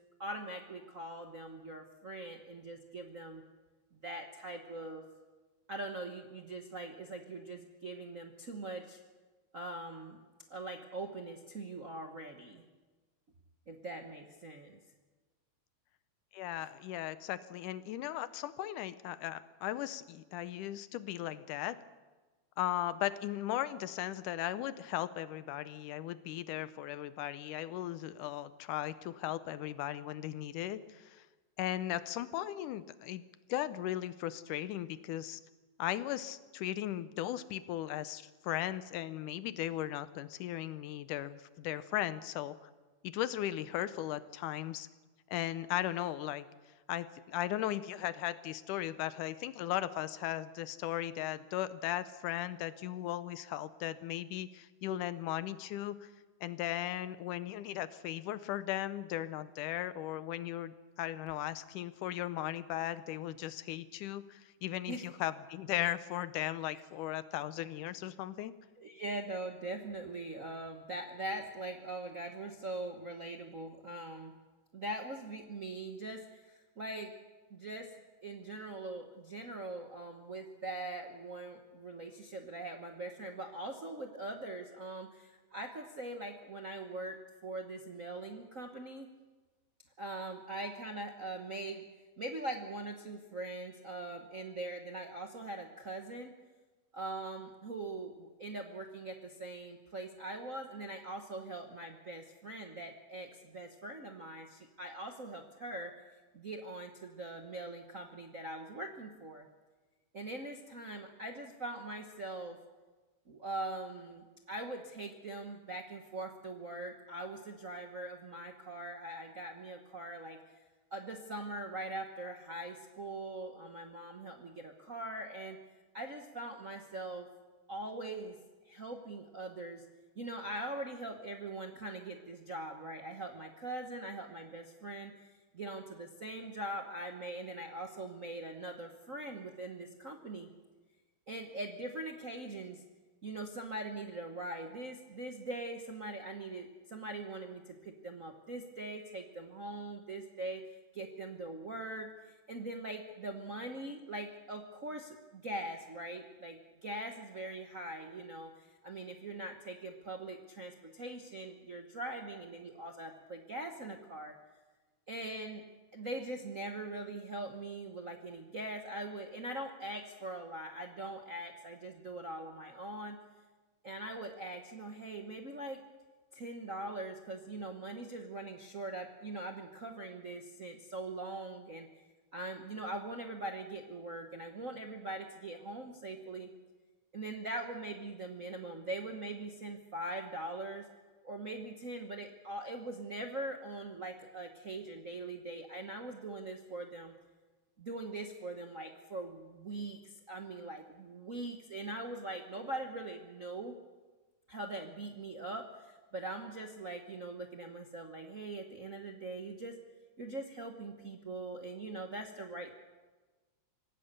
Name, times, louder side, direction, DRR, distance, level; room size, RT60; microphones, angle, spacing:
voice 1, 0.2-3.4 3.9-5.0 5.7-9.0 9.5-10.2 10.5-12.6 13.7-14.8 16.6-16.7 64.9-65.0 66.7-66.8 68.8-74.3 74.7-77.1 77.5-77.9 78.2-89.1 90.0-91.8 92.2-96.3 96.9-105.9 106.3-109.5 110.1-112.6 113.3-120.4 120.9-125.6 125.9-127.3 127.7-128.4 128.6-129.8 130.2-140.5 141.3-142.8 143.2-150.6 150.9-164.3 165.1-165.6 165.9-173.2 173.8-175.8 176.3-181.9 182.3-186.5 187.1-190.8 191.2-197.1 197.8-203.8 204.5-209.7 210.2-212.7, right 2 dB, 60° right, 3 dB, 0.8 m, -42 dB
voice 2, 16.3-21.8 22.6-31.2 31.6-33.2 33.5-35.4 35.8-42.6 43.0-44.9 45.3-46.5 46.9-56.1 56.4-68.5, left 13 dB, 85° left, 15 dB, 2.3 m, -37 dB
25.5 x 17.0 x 6.8 m, 1.3 s
omnidirectional pair, 3.5 m